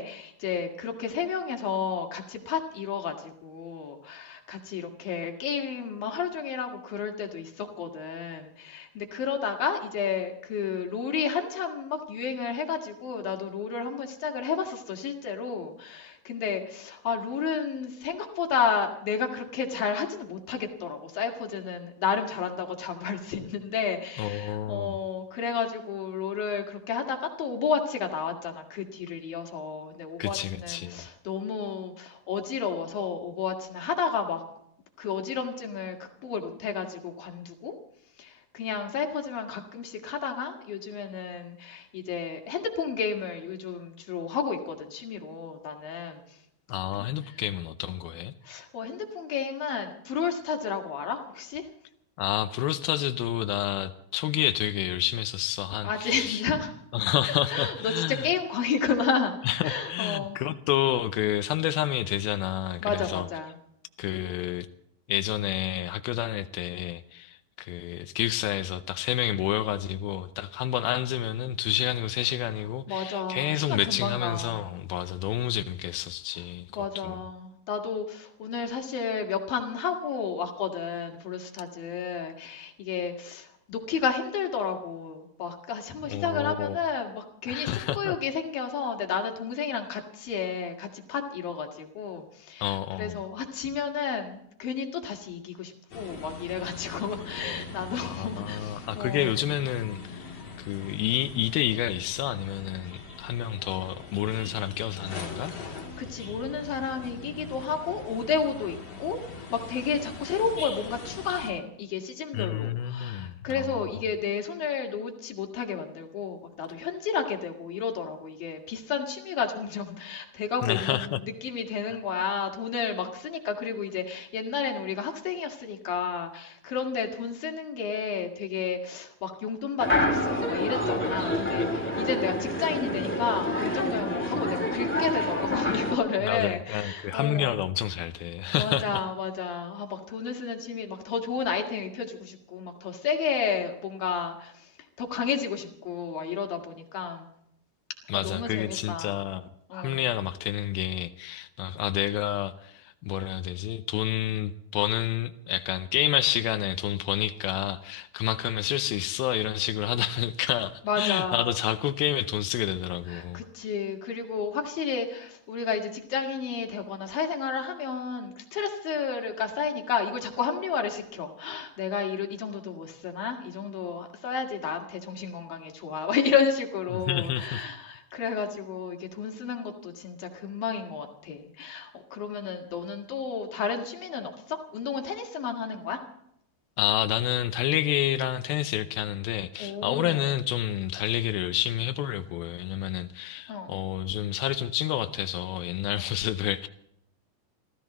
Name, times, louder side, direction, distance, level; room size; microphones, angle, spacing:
voice 1, 0.0-34.4 35.0-37.8 38.2-46.2 47.0-47.4 48.4-51.7 55.8-56.7 57.2-59.3 59.6-60.3 62.8-63.6 72.9-74.8 76.8-99.3 105.6-137.6 138.6-144.7 145.0-147.3 148.1-149.2 149.7-150.0 160.8-161.5 163.1-186.0 189.6-190.3 193.5-193.7, left 7 dB, 60° left, 3.3 m, -31 dB
voice 2, 24.2-25.0 30.2-31.1 46.7-48.3 52.2-56.4 56.9-58.3 59.4-63.3 64.0-64.7 65.1-76.7 77.0-77.2 86.0-86.8 87.5-88.2 92.6-93.2 97.9-105.5 112.3-113.9 120.6-121.2 136.2-139.0 148.1-163.4 176.9-177.6 186.8-196.7, left 13 dB, 85° left, 2.1 m, -29 dB
sound 1, 95.9-111.5, left 4 dB, 40° left, 3.0 m, -41 dB
sound 2, 129.8-135.9, left 1 dB, 5° left, 1.2 m, -27 dB
28.5 x 14.5 x 3.0 m
omnidirectional pair, 5.1 m